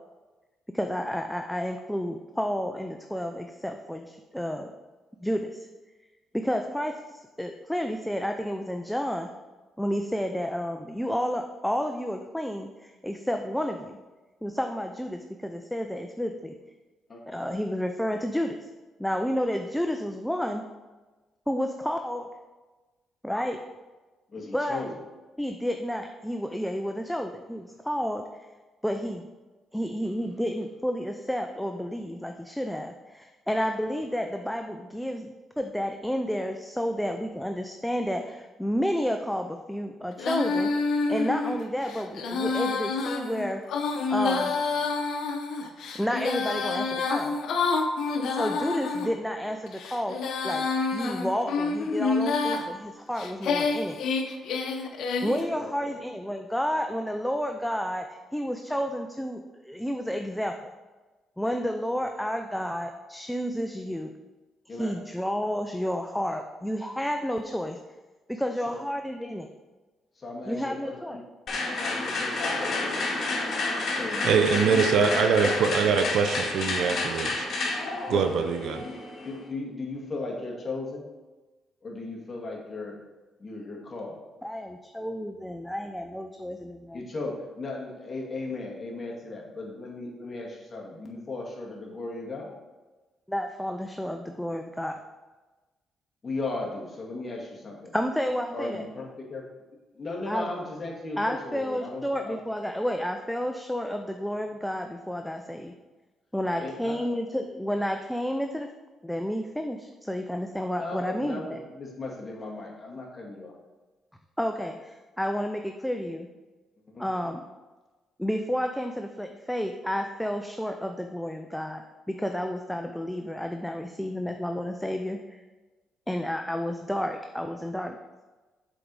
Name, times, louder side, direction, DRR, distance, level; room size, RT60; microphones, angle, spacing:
voice 1, 0.7-4.7 5.2-5.7 6.3-9.3 9.8-14.0 14.4-16.6 17.3-18.7 19.0-20.6 21.5-22.3 23.2-23.6 24.5-24.9 25.4-28.5 28.8-29.3 29.7-40.7 41.1-43.6 44.1-44.5 45.9-47.4 48.3-54.0 55.2-60.7 61.4-64.1 64.7-67.8 68.3-69.5 70.5-71.2 84.4-87.0 93.3-95.0 97.9-98.9 100.3-100.5 101.2-105.7 106.3-108.7 109.0-111.6 114.4-116.3 117.0-117.5 118.2-125.4 126.1-128.0, equal, 5° left, 5 dB, 0.5 m, -31 dB
voice 2, 24.3-24.9 55.5-55.9 64.7-64.9 68.7-68.8 70.2-71.2 71.7-73.3 73.9-75.1 75.4-75.6 78.1-78.3 78.7-78.9 79.2-81.0 81.8-83.0 83.4-84.2 86.9-92.5 96.2-97.9 98.5-99.4 100.0-102.4 106.6-107.0 110.8-113.5 116.9-117.1, left 3 dB, 30° left, -2 dB, 2.1 m, -36 dB
Female singing, 40.2-49.1 49.7-52.6 53.2-55.5, left 4 dB, 75° left, 0.8 m, -28 dB
sound 1, 71.5-79.4, left 2 dB, 55° left, 2.0 m, -30 dB
voice 3, 74.2-77.5 78.1-78.8, right 6 dB, 75° right, 7 dB, 0.8 m, -23 dB
7.2 x 4.6 x 5.3 m, 1.2 s
cardioid pair, 90°, 0 cm